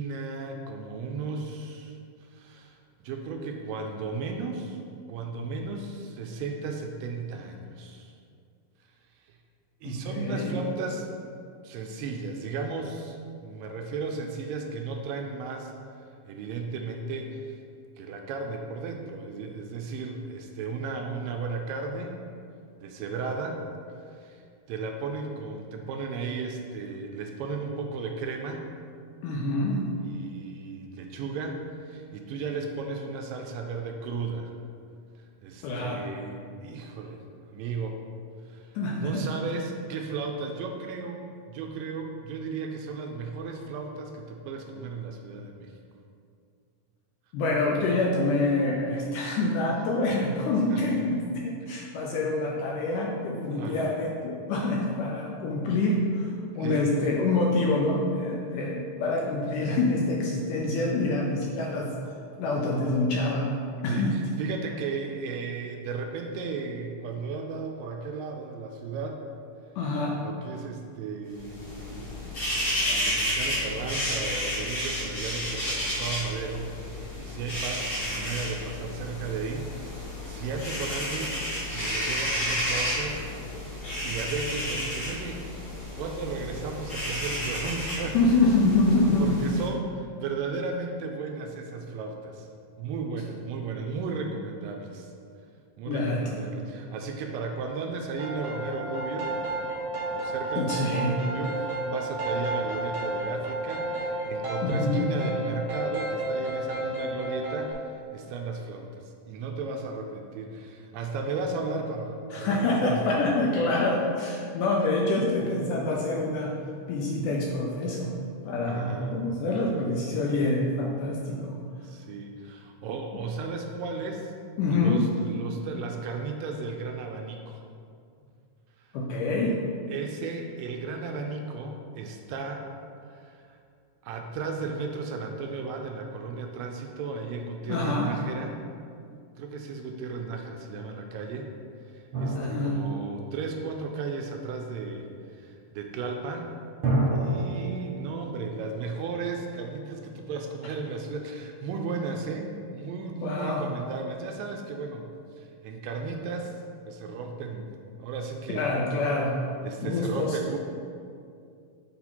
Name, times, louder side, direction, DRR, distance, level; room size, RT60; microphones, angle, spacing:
voice 1, 0.0-4.8 5.1-8.1 9.3-9.4 9.8-11.1 11.6-17.6 18.0-22.3 22.8-23.6 24.1-28.7 30.0-34.5 35.4-38.0 38.4-45.7 50.7-50.8 51.6-51.7 53.5-54.0 56.6-56.9 63.9-69.2 70.2-72.2 72.5-81.4 81.7-83.2 84.0-85.7 86.0-88.2 89.2-92.5 92.8-95.1 95.8-99.4 100.1-113.1 114.5-114.6 118.6-119.2 121.8-124.3 124.7-127.6 128.8-128.9 129.2-129.3 129.9-132.7 133.0-133.6 134.0-138.6 139.4-141.5 141.9-146.6 147.1-155.1 155.4-156.6 156.9-157.7 158.0-158.7 159.6-160.6, right 4 dB, 85° right, 3 dB, 2.2 m, -35 dB
voice 2, 9.8-10.5 29.2-29.9 35.6-36.0 38.8-39.3 47.3-61.9 62.4-63.5 63.8-64.2 69.8-70.2 88.1-89.4 95.9-96.4 100.6-101.2 104.6-105.1 112.3-116.5 116.8-118.1 118.4-121.6 124.6-125.1 128.9-129.6 137.7-138.1 142.4-142.8 153.2-153.7 158.5-159.4 159.8-160.4, left 2 dB, 80° left, -1 dB, 1.9 m, -26 dB
sound 1, 71.4-89.7, left 1 dB, 40° left, 1.5 m, -32 dB
sound 2, 98.2-107.7, right 2 dB, 65° right, 1.3 m, -31 dB
sound 3, 142.1-144.5 146.8-149.7, right 1 dB, 50° right, 2.0 m, -31 dB
6.9 x 4.2 x 4.3 m, 2.3 s
omnidirectional pair, 4.0 m